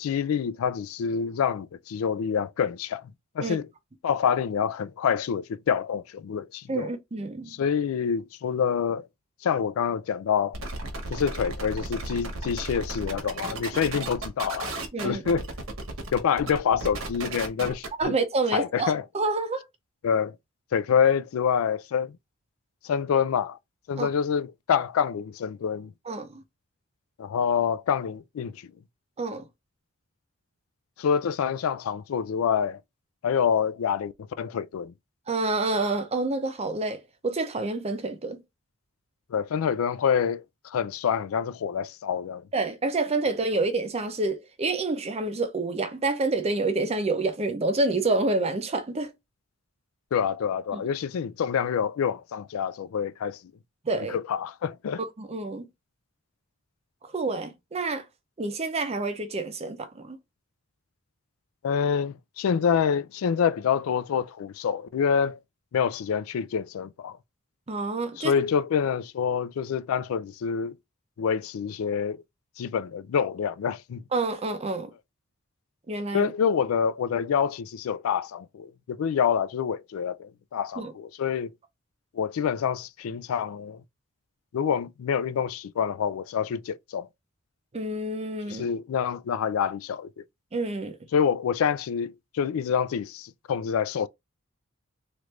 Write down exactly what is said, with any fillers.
肌力它只是让你的肌肉力量更强，但是爆发力你要很快速的去调动全部的肌肉。嗯嗯、所以除了像我刚刚有讲到，就是腿推就是机机械式的那种嘛，女生一定都知道啦，嗯、就是有办法一边滑手机一边在那里踩的。没错没错。对，腿推之外，深深蹲嘛，深蹲就是杠杠铃深蹲。嗯。然后杠铃硬举。嗯。除了这三项常做之外，还有哑铃分腿蹲。嗯嗯嗯，哦，那个好累，我最讨厌分腿蹲。对，分腿蹲会很酸，很像是火在烧这样。对，而且分腿蹲有一点像是，因为硬举他们就是无氧，但分腿蹲有一点像有氧运动，就是你做完会蛮喘的。对啊，对啊，对啊，嗯、尤其是你重量越越往上加的时候，会开始很可怕。嗯嗯，酷哎，那你现在还会去健身房吗？嗯，现在现在比较多做徒手，因为没有时间去健身房，哦，所以就变成说，就是单纯只是维持一些基本的肉量这样。嗯嗯嗯，原来，因为因为我的我的腰其实是有大伤过，也不是腰啦，就是尾椎那边有大伤过，嗯、所以我基本上是平常如果没有运动习惯的话，我是要去减重，嗯，就是让让它压力小一点。嗯，所以我我现在其实就是一直让自己控制在瘦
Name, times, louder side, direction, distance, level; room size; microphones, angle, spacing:
voice 1, 0.0-3.0 3.4-3.7 4.0-6.9 7.5-9.1 9.4-10.6 11.1-14.8 15.0-15.5 16.1-18.1 18.5-19.0 20.0-20.4 20.7-22.2 22.8-23.6 23.9-25.9 27.2-28.6 31.0-32.8 33.2-34.9 39.3-42.4 50.1-53.4 54.1-55.0 61.6-65.4 65.7-67.2 68.2-70.7 71.2-72.2 72.6-74.0 76.1-81.5 82.1-83.8 84.5-87.1 88.5-90.2 91.1-94.1, left 7 dB, 85° left, 0.3 m, -27 dB
voice 2, 6.7-7.6 14.9-15.2 18.0-19.6 24.0-24.1 26.1-26.4 29.2-29.4 35.3-38.4 42.5-49.1 50.7-50.8 53.8-54.2 55.0-55.7 57.0-58.0 58.4-60.2 67.7-68.3 74.1-74.9 75.9-76.3 80.8-80.9 87.7-88.7 90.5-91.0, right 3 dB, 30° right, 0.5 m, -28 dB
sound 1, 10.5-18.0, right 2 dB, 75° right, 1.0 m, -35 dB
3.3 x 2.4 x 3.1 m
head